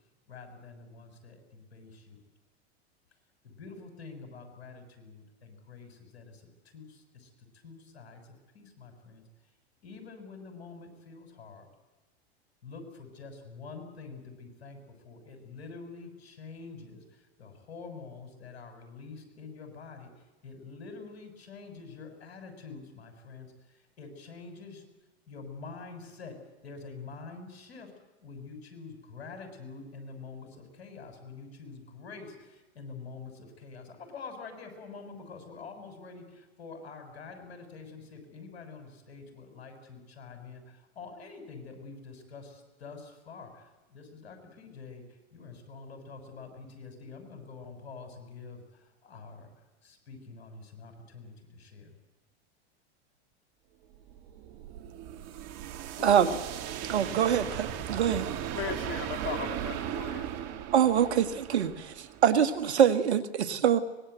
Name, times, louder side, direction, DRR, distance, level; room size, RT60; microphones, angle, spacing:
voice 1, 0.3-2.2 3.4-7.3 7.6-8.2 8.5-9.3 9.8-11.7 12.6-24.8 25.3-26.4 26.6-27.9 28.2-49.5 49.8-51.9, left 4 dB, 75° left, 6 dB, 6.7 m, -46 dB
sound 1, 53.9-62.9, right 10 dB, 50° right, 2.5 m, -37 dB
voice 2, 56.0-56.4 56.9-58.3 60.7-63.8, right 9 dB, 80° right, 11 dB, 1.8 m, -24 dB
voice 3, 58.5-60.3, left 7 dB, 35° left, 6 dB, 2.8 m, -37 dB
24.0 x 21.0 x 8.1 m, 1.1 s
hypercardioid pair, 105°, 32 cm